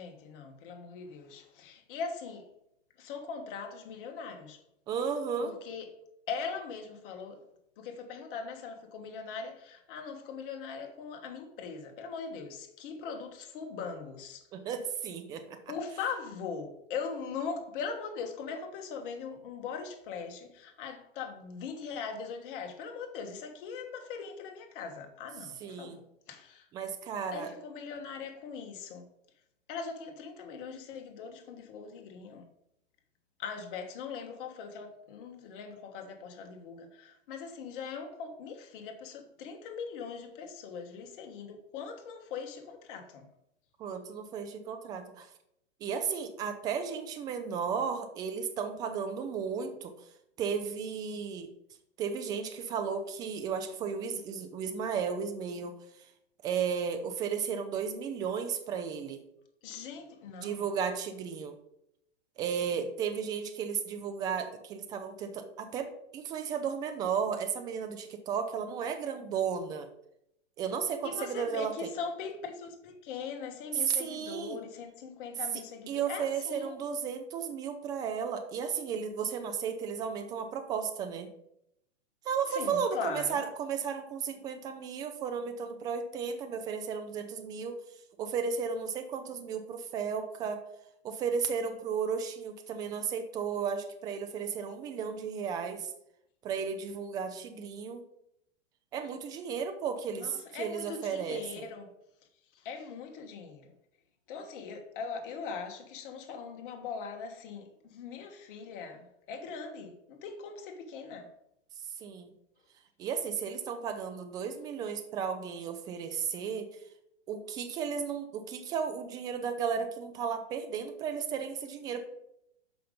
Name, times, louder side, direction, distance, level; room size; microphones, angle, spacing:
voice 1, 0.0-2.5 3.0-4.6 5.4-5.9 6.3-7.4 7.8-14.5 15.7-26.7 27.3-29.1 29.7-32.5 33.4-43.3 59.6-60.6 71.0-76.8 82.5-83.4 100.1-101.9 102.5-103.7 104.3-111.3, left 5 dB, 45° left, 1.4 m, -40 dB
voice 2, 4.9-5.5 14.5-15.6 25.6-26.0 26.7-27.5 43.8-45.3 45.8-49.9 50.4-51.5 52.0-55.7 56.4-59.2 60.3-61.6 62.4-69.9 70.6-71.9 73.7-74.6 75.9-81.3 82.2-87.7 88.2-90.6 91.0-95.9 96.4-98.0 98.9-101.7 112.0-112.3 113.0-116.7 117.3-122.1, right 6 dB, 10° right, 0.3 m, -34 dB
5.8 x 5.1 x 5.2 m
hypercardioid pair, 130°, 35 cm